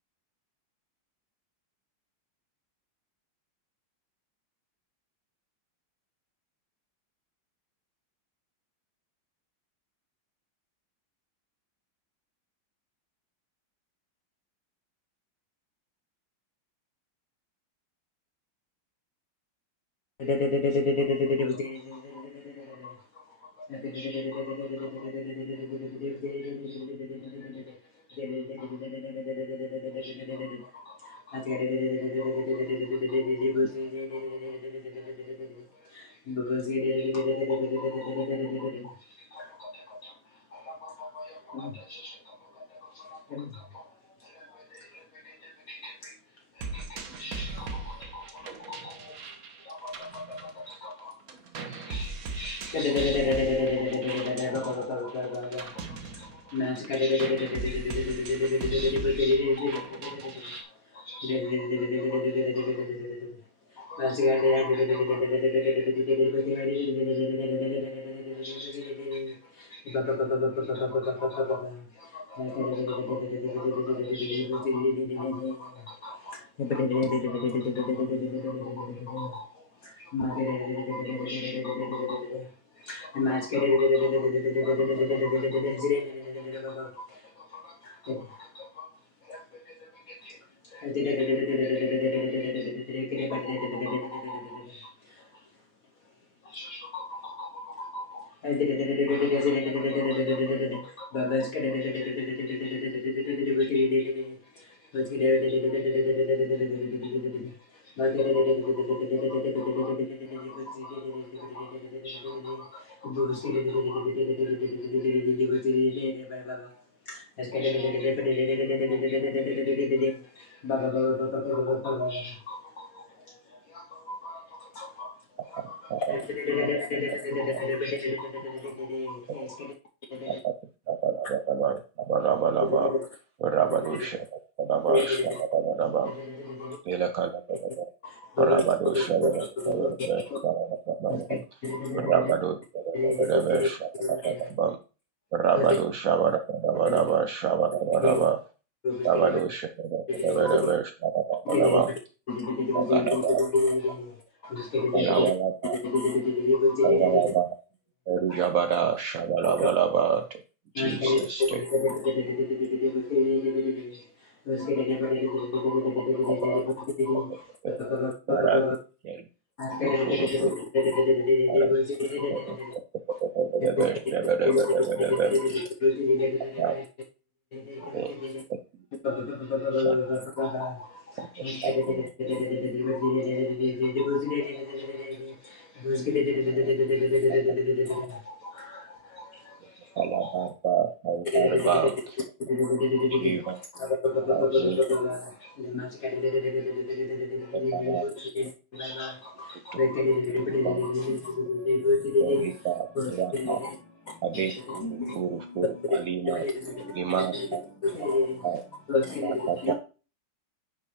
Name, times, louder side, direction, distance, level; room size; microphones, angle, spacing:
voice 1, 20.2-27.8 28.1-46.2 46.5-49.3 49.6-51.2 51.6-63.4 63.7-88.9 89.2-95.4 96.4-129.7 130.1-130.4 132.6-133.1 133.8-134.1 134.9-135.4 136.0-136.8 138.0-138.6 138.9-140.4 141.1-142.3 142.9-143.7 144.0-144.4 145.5-145.8 146.9-147.0 148.0-148.2 148.8-149.4 150.1-150.7 151.5-151.8 152.3-155.3 155.8-157.2 158.3-158.4 159.6-159.7 160.7-168.8 169.6-172.7 173.1-173.2 173.8-173.9 174.4-176.8 177.5-178.4 179.0-190.5 191.3-191.9 192.5-202.6 202.9-203.8 204.3-205.2 205.9-206.0 206.3-206.8 207.1-207.5 207.8-208.5 208.9-209.7, left 3 dB, 55° left, 1.2 m, -29 dB
sound 1, 46.6-51.0 51.3-60.6, right 3 dB, 50° right, 1.4 m, -39 dB
voice 2, 125.6-126.2 126.6-126.7 127.5-127.6 130.3-130.5 130.9-132.9 133.4-136.2 136.9-137.9 138.4-141.4 141.9-144.8 145.3-148.4 149.0-151.9 152.7-153.4 154.9-155.8 156.8-157.5 158.1-160.4 160.8-161.6 166.4-166.6 167.6-167.8 168.3-168.6 169.1-169.2 169.8-170.5 171.5-171.7 172.3-172.5 173.2-175.3 176.6-176.8 177.8-178.1 178.5-178.6 179.8-179.9 181.2-181.3 181.6-182.0 190.0-191.9 193.2-193.5 194.3-194.8 197.5-198.0 200.6-200.8 202.2-202.3 202.6-203.6 204.2-204.9 205.2-206.4 207.0-207.6 208.4-208.6 209.2-209.7, right 8 dB, 85° right, 0.7 m, -27 dB
voice 3, 202.9-203.3 203.8-204.3 204.6-205.9 206.7-207.8 209.6-209.7, left 1 dB, 15° left, 2.1 m, -40 dB
10.5 x 5.9 x 3.2 m
omnidirectional pair, 2.2 m